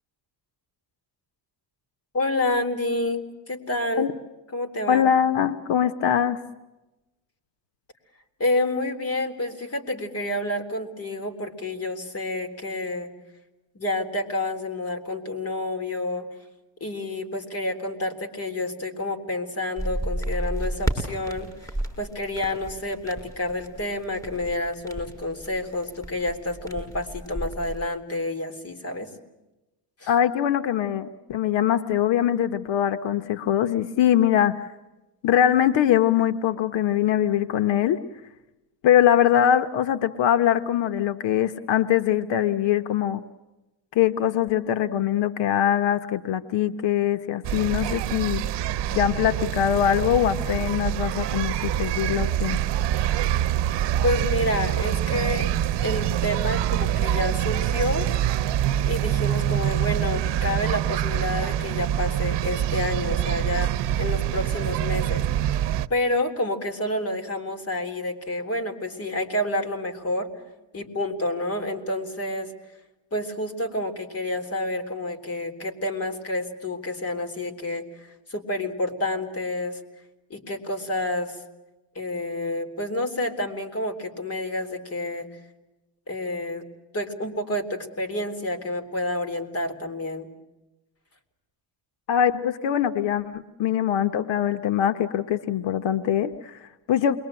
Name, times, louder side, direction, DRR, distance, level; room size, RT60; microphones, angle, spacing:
voice 1, 2.1-4.1 4.5-5.0 8.4-13.1 13.7-16.3 16.8-29.1 30.0-30.1 54.0-55.5 55.8-58.1 58.9-70.3 70.7-72.5 73.1-79.8 80.3-81.4 82.0-85.4 86.1-86.6 86.9-90.3, left 1 dB, 35° left, 5 dB, 3.6 m, -29 dB
voice 2, 4.9-6.4 30.1-34.6 35.2-38.0 38.8-43.2 43.9-48.4 48.9-52.6 92.1-97.2, left 10 dB, 85° left, 9 dB, 1.2 m, -22 dB
sound 1, 19.8-27.8, right 1 dB, 5° left, 7.0 m, -33 dB
sound 2, 47.4-65.9, right 11 dB, 75° right, 0.9 m, -25 dB
29.0 x 22.5 x 8.9 m, 1.1 s
cardioid pair, 145°, 43 cm